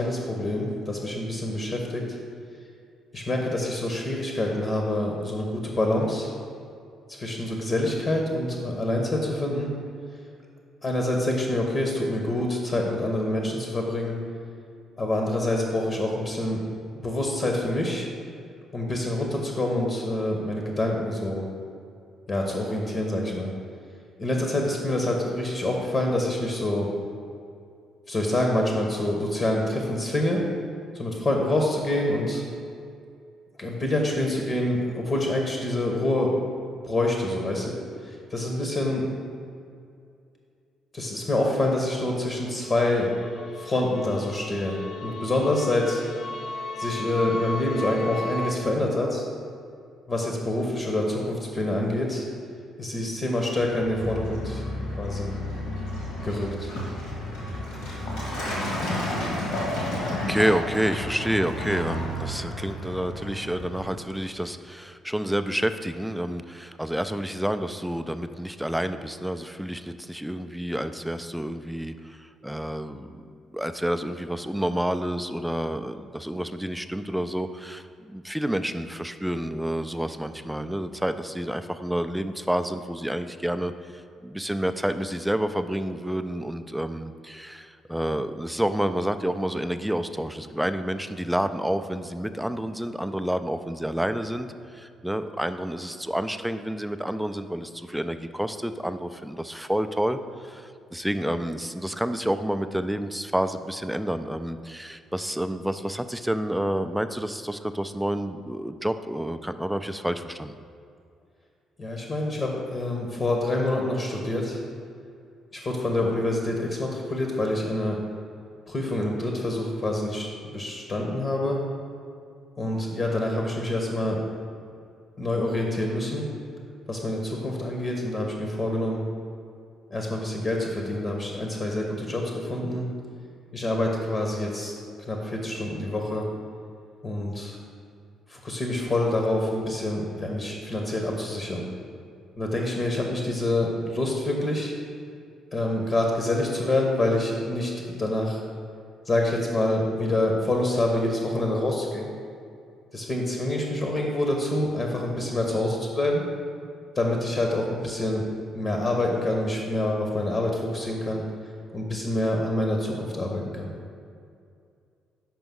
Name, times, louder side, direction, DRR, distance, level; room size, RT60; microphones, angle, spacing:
voice 1, 0.0-2.0 3.1-6.3 7.1-9.7 10.8-14.2 15.0-16.6 17.0-18.1 18.7-21.5 22.3-23.5 24.2-26.9 28.1-30.4 30.9-32.4 33.6-36.3 36.9-37.7 38.0-39.0 40.9-43.1 43.6-46.0 46.8-49.2 50.1-52.2 52.8-54.6 55.0-55.3 56.2-56.7 111.8-114.6 115.5-118.0 118.7-120.3 120.5-121.6 122.6-124.2 125.2-126.2 126.9-129.0 129.9-132.9 133.5-134.7 135.1-136.3 137.0-137.6 138.3-141.6 142.4-144.7 145.5-148.4 149.0-152.1 152.9-156.2 156.9-158.3 158.5-161.2 161.7-163.7, left 1 dB, 40° left, 0 dB, 0.9 m, -26 dB
sound 1, 42.6-48.5, left 2 dB, 55° left, 0.5 m, -35 dB
Truck, 53.6-63.9, left 1 dB, 75° left, 1.5 m, -31 dB
voice 2, 60.1-73.1 73.5-110.6, equal, 5° right, 10 dB, 0.3 m, -29 dB
5.9 x 5.2 x 3.6 m, 2.4 s
hypercardioid pair, 45°, 0 cm